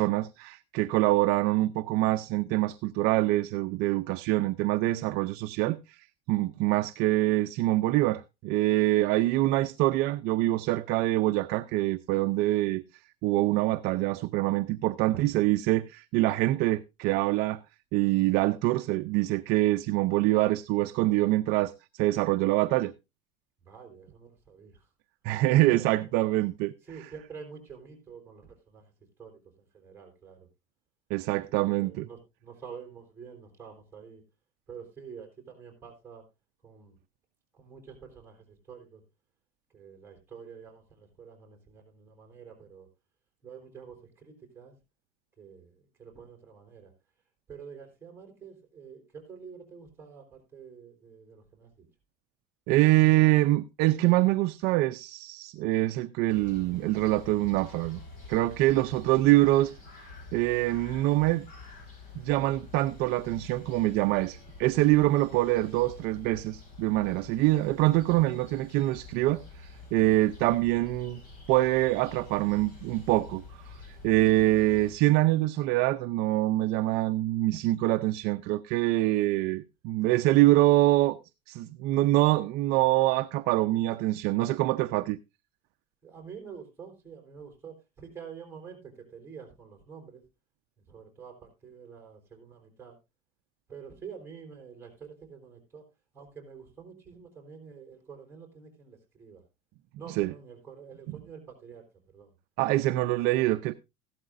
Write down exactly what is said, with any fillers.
personas que colaboraron un poco más en temas culturales, edu- de educación, en temas de desarrollo social, m- más que Simón Bolívar. Eh, hay una historia, yo vivo cerca de Boyacá, que fue donde hubo una batalla supremamente importante y se dice, y la gente que habla y da el tour se dice que Simón Bolívar estuvo escondido mientras se desarrolló la batalla. Vaya, eso no lo sabía. Exactamente, Sí, siempre hay mucho mito con los personajes históricos en general, claro. Eh, exactamente. no, no sabemos bien, no estábamos ahí, pero sí, aquí también pasa con, con muchos personajes históricos, que la historia, digamos, en la escuela nos la enseñaron de una manera, pero luego hay muchas voces críticas que, que lo ponen de otra manera. Pero de García Márquez, eh, ¿qué otro libro te gusta aparte de, de- de los que me has dicho? Eh, el que más me gusta es, es el, que- el, el relato de un náufrago. Creo que los otros libros eh, no me llaman tanto la atención como me llama ese. Ese libro me lo puedo leer dos, tres veces de manera seguida. De pronto el coronel no tiene quien lo escriba, eh, también puede atraparme un un poco. Eh, Cien años de soledad no me llaman ni cinco la atención. Creo que ese libro s- no, no, no acaparó mi atención. No sé cómo te fue a ti. A mí me gustó, sí, a mí me gustó. Sí que había un momento en que te lías con los nombres, sobre todo a partir de la segunda mitad. Pero sí, a mí me- la historia sí que conectó. Aunque me gustó muchísimo también eh, El coronel no tiene quien le escriba. No, Sí. perdón, El, coro- el otoño del patriarca, perdón. Ah, ese no lo he leído. ¿Qué?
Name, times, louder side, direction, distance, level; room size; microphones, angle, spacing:
voice 1, 0.0-6.0 6.3-12.8 13.2-17.6 17.9-22.9 25.2-26.7 31.1-32.1 52.7-58.0 58.3-59.7 60.3-61.5 62.2-71.2 71.5-73.4 74.0-81.2 81.5-85.2 100.2-100.3 102.6-103.7, right 17 dB, 50° right, 0.5 m, -25 dB
voice 2, 23.6-24.9 25.7-26.1 26.8-28.9 29.2-29.4 29.7-30.5 31.3-34.2 34.7-36.2 36.6-37.0 37.5-39.0 39.7-42.9 43.4-44.8 45.4-46.9 47.5-51.9 86.0-90.2 90.9-93.0 93.7-95.8 96.1-99.4 100.0-102.3 103.1-103.2, right 6 dB, 10° right, 3.9 m, -48 dB
sound 1, 56.3-74.9, left 3 dB, 45° left, 4.9 m, -48 dB
14.5 x 12.0 x 2.5 m
cardioid pair, 160°, 20 cm